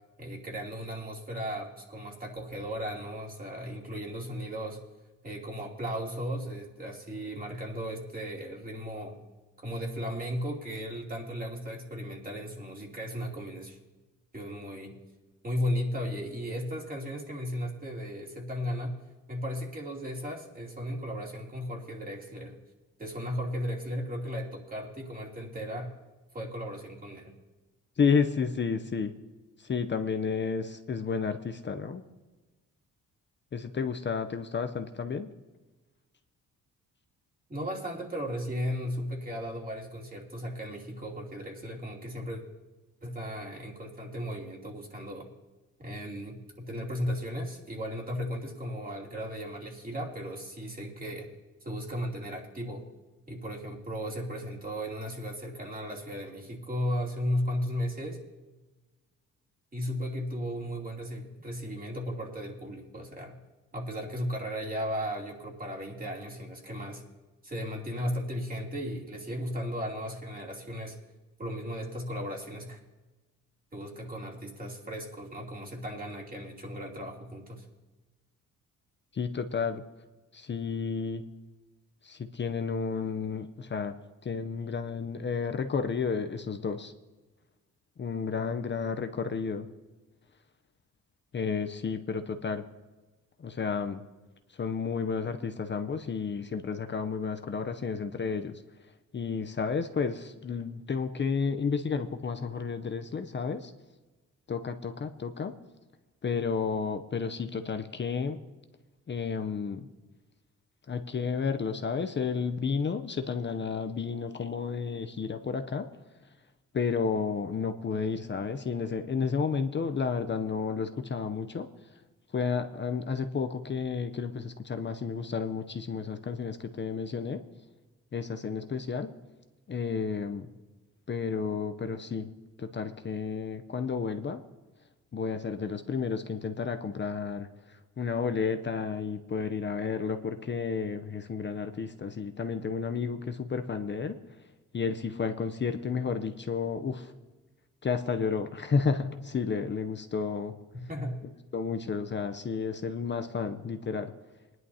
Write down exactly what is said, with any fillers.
eh, creando una atmósfera pues, como hasta acogedora, ¿no? O sea, incluyendo sonidos eh, como aplausos, este, así marcando este ritmo como de flamenco que él tanto le ha gustado experimentar en su música. Es una combinación muy, muy bonita, oye. Y estas canciones que mencionaste de C. Tangana, me parece que dos de esas eh, son en colaboración con Jorge Drexler. ¿Te suena Jorge Drexler? Creo que la de Tocarte y Comerte Entera fue de colaboración con él. Sí, sí, sí, sí. Sí, también es, es buen artista, ¿no? ¿Ese te gusta, te gusta bastante también? No bastante, pero recién supe que ha dado varios conciertos acá en México, Jorge Drexler, como que siempre está en constante movimiento buscando em, tener presentaciones, igual y no tan frecuentes como al grado de llamarle gira, pero sí sé que se busca mantener activo. Y por ejemplo, se presentó en una ciudad cercana a la Ciudad de México hace unos cuantos meses y supe que tuvo un muy buen reci- recibimiento por parte del público. O sea, a pesar que su carrera ya va, yo creo, para veinte años, y no es que más, se mantiene bastante vigente y le sigue gustando a nuevas generaciones por lo mismo de estas colaboraciones que que busca con artistas frescos, ¿no? Como Zetangana, que han hecho un gran trabajo juntos. Sí, total. Sí, sí tienen un, o sea, tienen un gran eh, recorrido eh, esos dos. Un gran, gran recorrido. Eh, sí, pero total. O sea, son muy buenos artistas ambos y siempre han sacado muy buenas colaboraciones entre ellos. Y, ¿sabes? Pues l- tengo que investigar un poco más a Jorge Drexler, ¿sabes? Toca, toca, toca. Pero, pero sí, total que em, hay que verlo, ¿sabes? Él vino, Zetangana vino como de gira por acá, pero no pude ir, ¿sabes? Y en ese, en ese momento, la verdad, no lo escuchaba mucho. Fue a- am- hace poco que, que lo empecé a escuchar más y me gustaron muchísimo esas canciones que te mencioné, esas en especial. Eh, pero, pero sí, total que cuando vuelva voy a ser de los primeros que intentará comprar una boleta y poder ir a verlo porque es un gran artista. Sí, también tengo un amigo que es súper fan de él y él sí fue al concierto y mejor dicho, uff, que hasta lloró. Sí, le, le gustó, le gustó mucho, o sea, sí, es el más fan, literal.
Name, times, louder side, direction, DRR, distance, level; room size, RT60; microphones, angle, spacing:
voice 1, 0.2-4.8 5.2-9.2 9.6-13.8 14.3-15.0 15.4-19.0 19.3-22.6 23.0-25.9 26.3-27.3 37.5-42.4 43.0-45.3 45.8-51.3 51.6-52.9 53.3-58.2 59.7-63.4 63.7-67.0 67.4-71.0 71.4-72.8 73.7-77.6 150.9-151.2, equal, 25° right, -1 dB, 2.9 m, -35 dB
voice 2, 28.0-29.1 29.6-32.0 33.5-35.3 79.1-79.8 80.3-81.2 82.0-83.9 84.2-86.9 88.0-89.7 91.3-92.6 93.4-94.0 94.6-98.6 99.1-103.7 104.5-105.6 106.2-108.4 109.1-109.9 110.9-115.9 116.7-121.7 122.3-127.4 128.1-129.1 129.7-130.5 131.1-132.3 132.6-134.4 135.1-137.5 138.0-144.2 144.7-147.1 147.8-150.5 151.5-154.1, left 5 dB, 35° left, 8 dB, 0.7 m, -31 dB
20.5 x 11.0 x 2.8 m, 1.2 s
cardioid pair, 90°, 33 cm